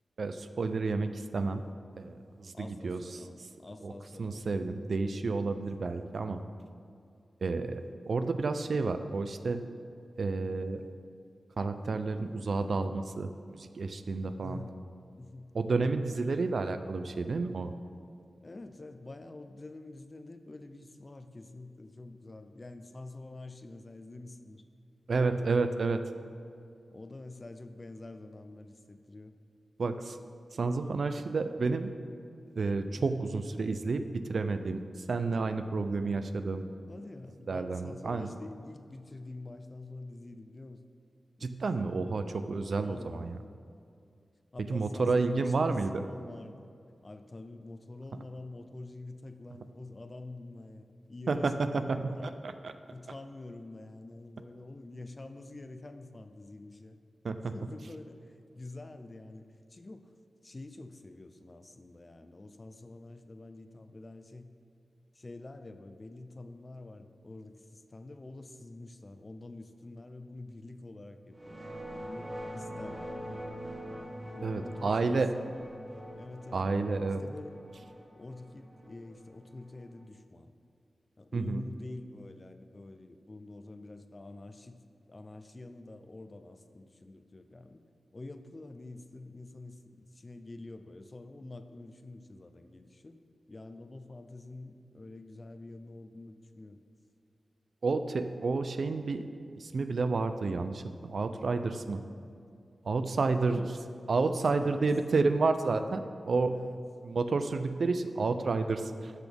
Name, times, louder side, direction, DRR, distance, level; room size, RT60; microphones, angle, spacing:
voice 1, 0.2-1.7 2.0-3.0 3.8-3.9 4.2-6.4 7.4-9.6 10.2-10.8 11.6-14.6 15.5-17.7 25.1-26.0 29.8-30.2 30.5-31.9 32.5-36.6 37.5-38.3 41.4-43.4 44.6-46.0 51.3-52.7 57.2-57.5 74.4-75.3 76.5-77.2 81.3-81.6 97.8-99.2 99.6-102.0 102.8-103.6 104.1-106.6 107.0-109.1, right 3 dB, 70° right, 9 dB, 0.5 m, -30 dB
voice 2, 2.5-4.5 5.6-5.9 14.4-14.8 15.1-15.5 18.4-24.6 26.9-29.4 32.9-33.2 36.9-40.8 41.4-41.5 42.8-43.5 44.5-46.7 47.0-52.4 52.9-57.0 57.5-60.1 60.4-64.5 65.1-73.6 74.3-75.7 76.2-76.9 77.2-77.6 78.2-80.5 81.2-84.8 85.1-87.8 88.1-93.2 93.5-96.8 103.2-104.9 106.5-106.8, left 2 dB, 35° left, 9 dB, 0.5 m, -47 dB
sound 1, 71.3-80.0, equal, 25° right, 1.3 m, -44 dB
13.0 x 6.1 x 3.5 m, 2.4 s
wide cardioid pair, 75°, 0 cm